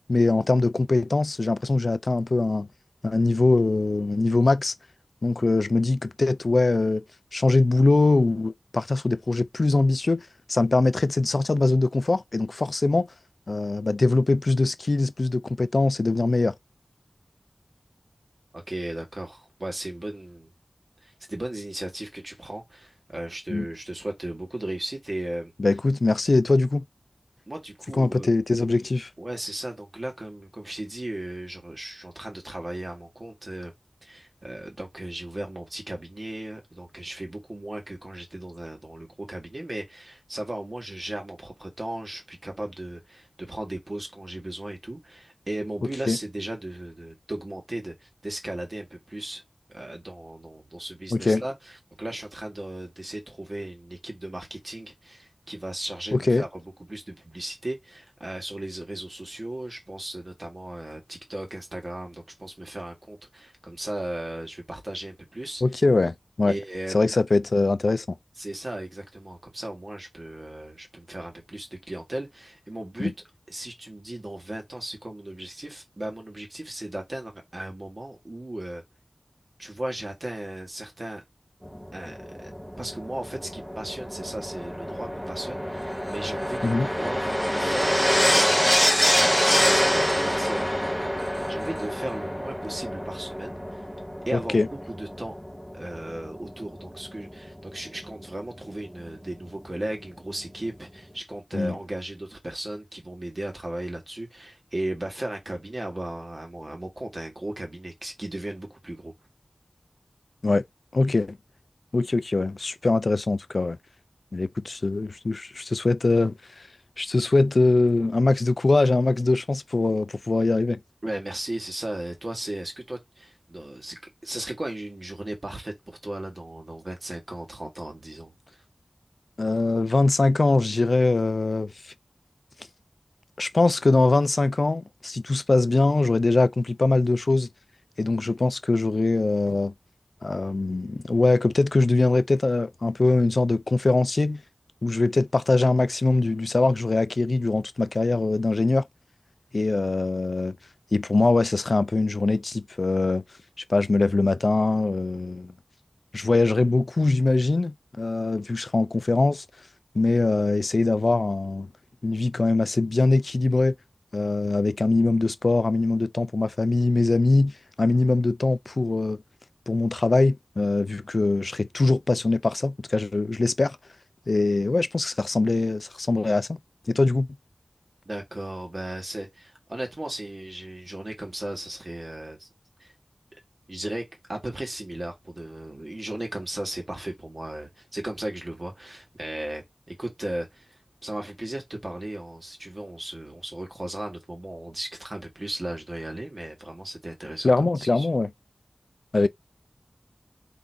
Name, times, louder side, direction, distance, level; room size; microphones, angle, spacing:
voice 1, 0.1-2.7 3.0-4.7 5.2-7.0 7.3-13.1 13.5-16.5 23.5-23.7 25.6-26.8 27.9-29.1 46.1-46.2 51.1-51.4 56.1-56.4 65.6-66.6 66.9-68.2 73.0-73.1 86.6-86.9 94.3-94.7 101.5-101.7 110.4-110.6 110.9-111.4 111.9-113.8 114.3-116.7 117.0-120.8 129.4-131.7 133.4-137.5 138.0-139.7 140.2-144.4 144.8-148.9 149.5-150.6 150.9-153.2 153.7-155.5 156.1-159.4 159.9-161.7 162.0-163.8 164.1-167.5 167.8-169.2 169.7-173.8 174.3-176.6 176.9-177.3 197.4-198.3 199.1-199.3, left 3 dB, 75° left, 0.4 m, -22 dB
voice 2, 18.5-20.5 21.0-25.5 27.5-28.3 29.2-33.7 34.0-49.4 49.7-65.6 66.5-67.1 68.4-73.1 73.5-78.8 79.6-81.2 81.9-82.5 82.8-89.4 89.6-91.1 91.5-93.9 94.2-95.4 95.7-109.1 121.0-128.6 178.0-182.5 182.8-182.9 183.7-184.0 184.3-197.5 197.8-198.1, right 1 dB, 50° right, 1.7 m, -36 dB
sound 1, 81.6-98.0 99.1-99.2, equal, ahead, 0.7 m, -26 dB
3.8 x 2.7 x 4.5 m
wide cardioid pair, 55°, 0 cm